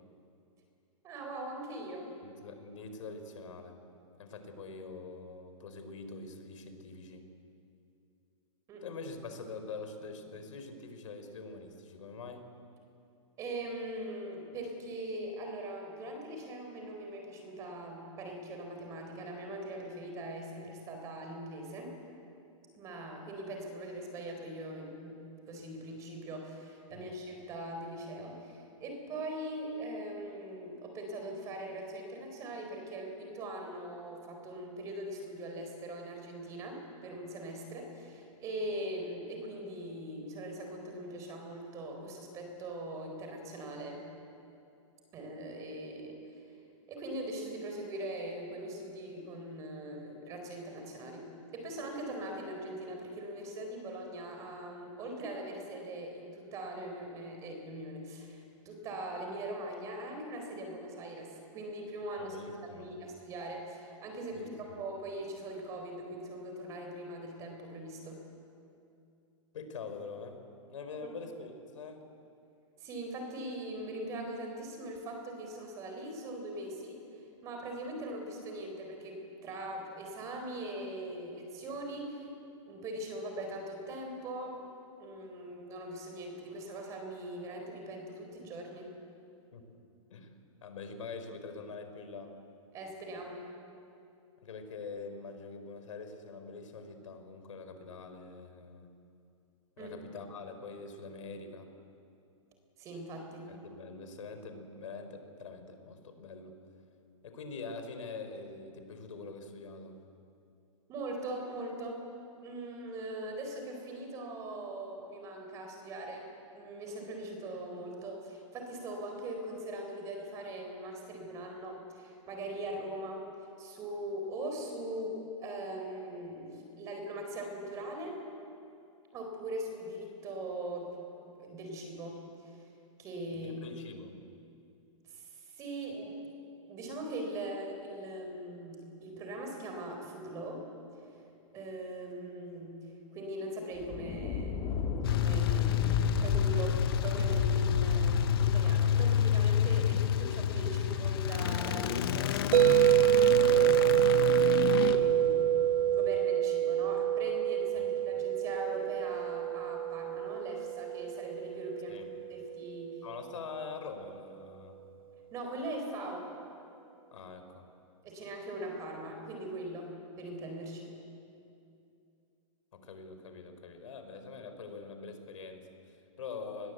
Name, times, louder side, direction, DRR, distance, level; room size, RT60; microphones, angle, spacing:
voice 1, 1.0-2.1 8.7-8.8 13.4-21.9 22.7-44.0 45.1-46.4 46.9-62.4 62.7-68.2 71.0-71.1 72.8-77.0 77.4-82.3 82.7-84.6 85.0-88.9 92.7-93.4 99.8-100.0 102.8-103.5 110.9-112.0 112.4-123.2 123.6-128.2 129.1-130.9 131.2-132.7 133.0-133.5 135.1-136.2 136.7-140.6 141.5-142.9 143.1-144.6 145.1-152.9 153.4-154.5 154.8-155.5 155.9-162.0 162.3-163.0 165.3-166.3 168.0-170.9, right 1 dB, 20° right, 3 dB, 4.2 m, -41 dB
voice 2, 2.2-3.8 4.2-7.2 8.8-12.4 26.9-27.1 62.2-63.0 64.3-64.5 69.5-70.4 70.7-72.1 89.5-89.6 90.1-90.3 90.6-92.4 94.4-98.9 99.8-101.7 103.5-106.6 107.2-110.0 133.3-134.2 157.7-157.9 161.9-162.1 163.0-164.8 167.1-167.7 172.7-176.7, left 4 dB, 65° left, 7 dB, 4.5 m, -44 dB
Thunder, 143.7-150.4, left 6 dB, 20° left, 1.9 m, -36 dB
sound 1, 145.0-156.2, left 9 dB, 45° left, 0.9 m, -29 dB
sound 2, 152.5-162.6, right 12 dB, 90° right, 0.6 m, -27 dB
29.5 x 21.0 x 8.2 m, 2.6 s
hypercardioid pair, 175°, 17 cm